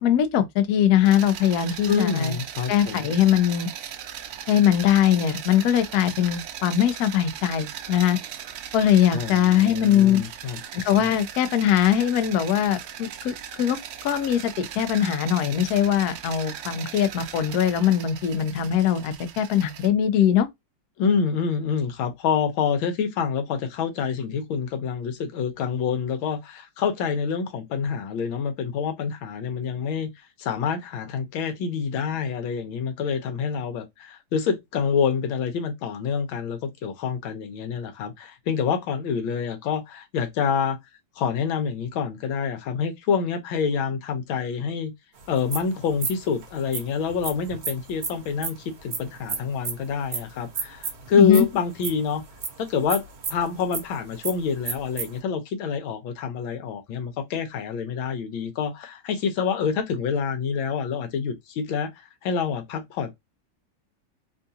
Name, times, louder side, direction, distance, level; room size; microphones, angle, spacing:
voice 1, 0.0-2.3 2.7-3.7 4.5-8.2 8.7-10.2 10.7-13.8 14.0-20.5 51.2-51.5, left 10 dB, 70° left, 0.9 m, -21 dB
sound 1, 1.0-19.9, right 9 dB, 80° right, 0.8 m, -38 dB
voice 2, 1.9-3.1 9.1-10.6 21.0-30.1 30.4-40.8 41.2-44.9 45.3-52.2 52.6-53.0 53.3-61.9 62.2-63.1, left 6 dB, 85° left, 1.6 m, -27 dB
sound 2, 45.2-55.2, right 6 dB, 55° right, 1.2 m, -34 dB
3.6 x 2.3 x 2.6 m
omnidirectional pair, 2.2 m